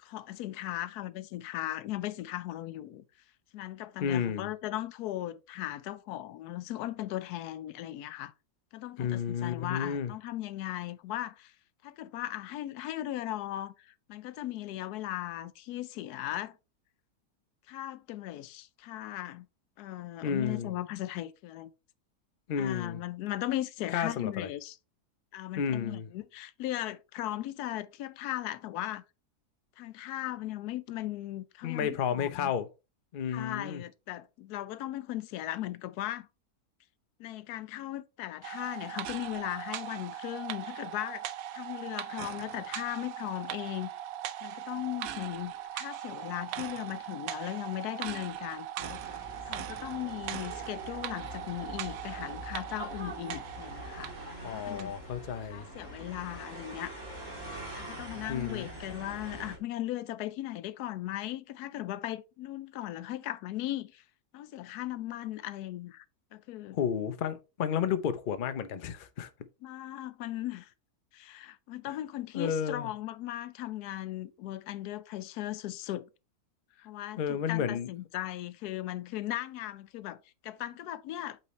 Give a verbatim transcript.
ของสินค้าค่ะมันเป็นสินค้ายังเป็นสินค้าของเราอยู่ฉะนั้นกัปตันอืเรือมเขาก็จะต้องโทรหาเจ้าของแล้วซึ่งอ้นเป็นตัวแทนอะไรอย่างเงี้ยค่ะก็ต้องอืตัดสินใจว่าอ่ะต้องมทำยังไงเพราะว่าถ้าเกิดว่าอ่ะให้ให้เรือรอมันก็จะมีระยะเวลาที่เสียค่า demurrage ค่าเอ่ออือ้นไม่แน่ใจว่ามภาษาไทยคืออะไร อ่าอืมมันมันต้องมีเสียค่าค่า สำหรับอะไร demurrage อ่ามันอืมเป็นเหมือนเรือพร้อมที่จะเทียบท่าแล้วแต่ว่าทางท่ามันยังไม่มันเขายังไม่พไม่พร้อร้อมมให้เข้าอืใช่มแต่เราก็ต้องเป็นคนเสียแล้วเหมือนกับว่าในการเข้าแต่ละท่าเนี่ยเขาจะมีเวลาให้วันครึ่งถ้าเกิดว่าทางเรือพร้อมแล้วแต่ท่าไม่พร้อมเองมันก็ต้องเหมือนถ้าเสียเวลาที่เรือมาถึงแล้วแล้วยังไม่ได้ดำเนินการเขาจะต้องมีสเกจดูหลังจากนี้อีกไปหาลูกค้าเจ้าอื่นอีกอะไรนะคะ อ๋อก็เป็นเข้าใจค่าเสียเวลาอะไรเงี้ยแล้วก็ต้องมานั่งอืมเวทกันว่าอ่ะไม่งั้นเรือจะไปที่ไหนได้ก่อนไหมก็ถ้าเกิดว่าไปนู่นก่อนแล้วค่อยกลับมานี่ต้องเสียค่าน้ำมันอะไรอย่างเงี้ยก็คือโหฟังฟังแล้วมันดูปวดหัวมากเหมือนกัน มากมันมันต้องเป็นคน เอที่ อ strong มากๆทำงาน work under pressure สุดๆเพราะว่าเออทุกการมันเหมือนตัดสินใจคือมันคือหน้างานมันคือแบบกัปตันก็แบบเนี่ย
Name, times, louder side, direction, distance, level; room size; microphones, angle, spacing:
voice 1, 0.0-3.0 3.5-8.3 8.7-11.5 11.8-16.6 17.7-19.5 19.8-21.7 22.6-24.8 25.3-29.0 29.8-32.5 33.3-36.3 37.2-43.9 44.4-49.2 49.5-54.1 54.4-55.0 55.4-57.0 57.8-64.0 64.3-66.0 66.3-66.8 69.6-70.7 71.1-76.1 76.8-81.4, left 14 dB, 85° left, 1.1 m, -38 dB
voice 2, 4.0-4.5 9.0-10.1 20.2-20.7 22.5-23.0 23.9-24.5 25.6-26.1 31.6-32.7 33.1-33.8 54.4-55.7 58.3-58.7 66.7-69.3 71.9-72.0 72.3-72.9 77.2-77.9, left 8 dB, 55° left, 0.6 m, -32 dB
sound 1, 38.4-54.3 54.8-54.9, right 11 dB, 70° right, 1.0 m, -40 dB
sound 2, 48.8-59.6, right 1 dB, 55° right, 3.2 m, -44 dB
8.3 x 4.3 x 3.1 m
omnidirectional pair, 1.6 m